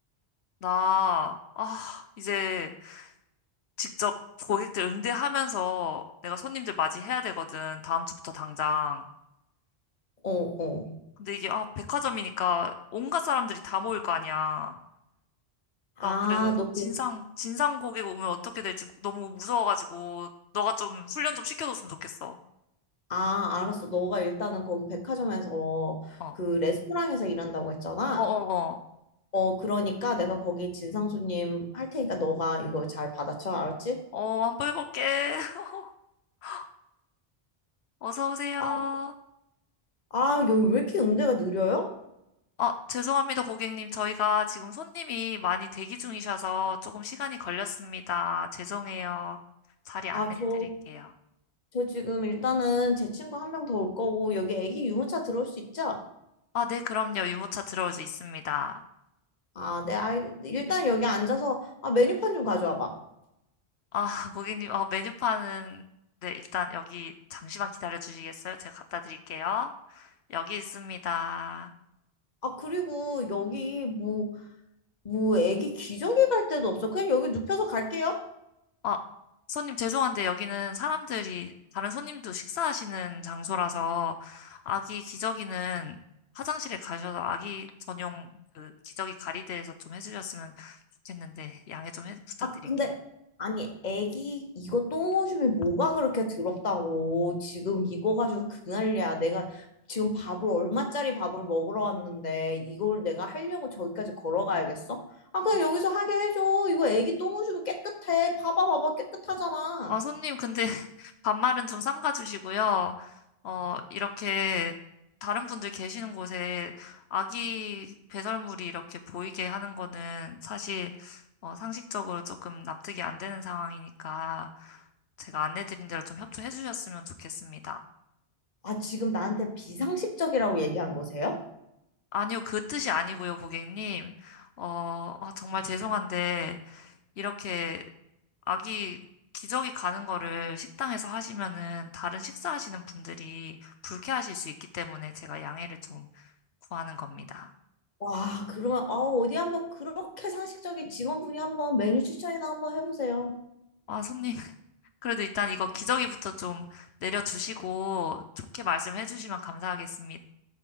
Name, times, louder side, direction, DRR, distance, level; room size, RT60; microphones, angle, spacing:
voice 1, 0.6-3.1 3.8-9.1 11.2-14.8 16.0-20.3 20.5-22.4 26.2-26.3 28.1-28.8 34.1-35.9 36.4-36.7 38.0-39.1 42.6-49.4 49.9-51.1 56.5-58.8 63.9-65.8 66.2-71.7 78.8-79.0 79.5-86.0 86.3-90.8 91.0-92.5 109.9-113.2 113.4-114.7 115.2-124.8 125.2-127.8 132.1-137.8 138.5-139.0 139.3-146.3 146.7-147.5 153.9-154.5 155.0-160.2, left 7 dB, 85° left, 8 dB, 0.9 m, -32 dB
voice 2, 10.2-10.9 16.0-16.8 23.1-28.2 29.3-34.0 38.7-38.8 40.1-41.9 50.1-50.8 51.7-56.1 59.5-62.9 72.4-74.4 75.0-78.3 92.4-93.0 93.4-105.0 105.3-109.9 128.6-131.4 148.0-153.4, left 2 dB, 45° left, 4 dB, 1.2 m, -28 dB
8.2 x 3.6 x 6.1 m, 0.83 s
omnidirectional pair, 1.1 m